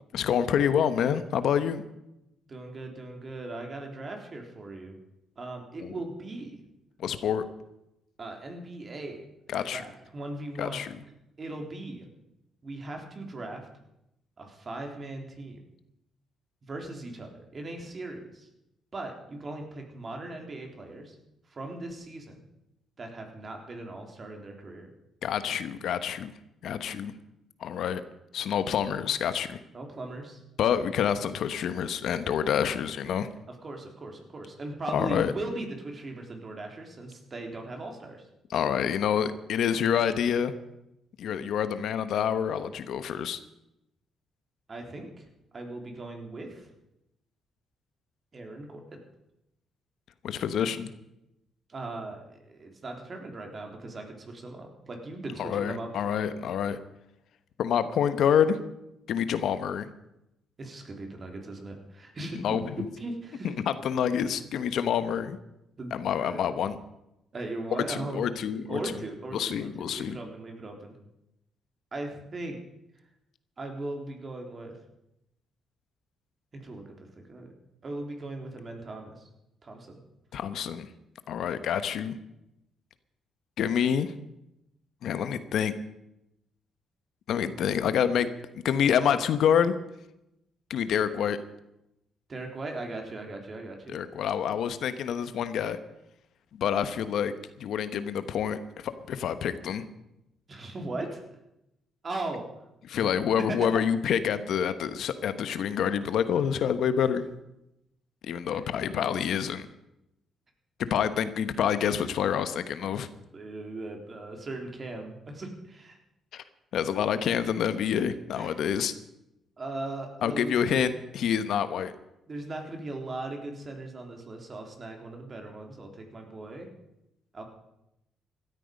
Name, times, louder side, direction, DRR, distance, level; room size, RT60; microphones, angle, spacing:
voice 1, 0.1-1.8 5.8-5.9 7.0-7.4 9.5-9.8 10.6-11.0 25.2-26.3 26.6-27.1 27.6-28.0 28.3-29.6 30.6-33.3 34.9-35.3 38.5-40.5 41.2-43.4 50.2-50.9 55.4-56.8 57.6-58.6 59.1-59.9 62.4-62.8 63.4-65.4 65.9-66.8 67.8-68.8 69.3-70.2 80.3-80.9 81.3-82.2 83.6-84.1 85.0-85.7 87.3-88.3 88.5-89.7 90.7-91.4 93.9-95.8 96.5-99.8 102.9-107.2 108.2-109.7 110.8-113.1 116.3-116.4 116.7-118.9 120.2-121.9, left 8 dB, 70° left, 12 dB, 1.1 m, -27 dB
voice 2, 2.4-5.0 5.4-6.6 8.2-10.8 11.4-12.1 12.6-13.7 14.4-15.6 16.6-18.5 18.9-21.2 21.5-22.4 23.0-24.9 29.7-30.4 33.5-38.2 44.7-45.2 45.5-46.7 48.3-49.0 51.7-55.9 60.6-62.4 63.0-63.5 65.8-66.6 67.3-68.2 68.7-70.9 71.9-72.6 73.6-74.8 76.5-76.8 77.2-77.5 77.8-79.3 79.6-80.0 92.3-94.0 100.5-101.2 102.0-102.4 103.0-103.1 103.4-103.7 108.5-108.8 113.3-116.0 118.4-118.5 119.6-120.9 122.3-126.7 127.3-127.5, right 2 dB, 35° right, 3 dB, 3.8 m, -39 dB
16.5 x 13.0 x 5.4 m, 0.86 s
cardioid pair, 90°, 0 cm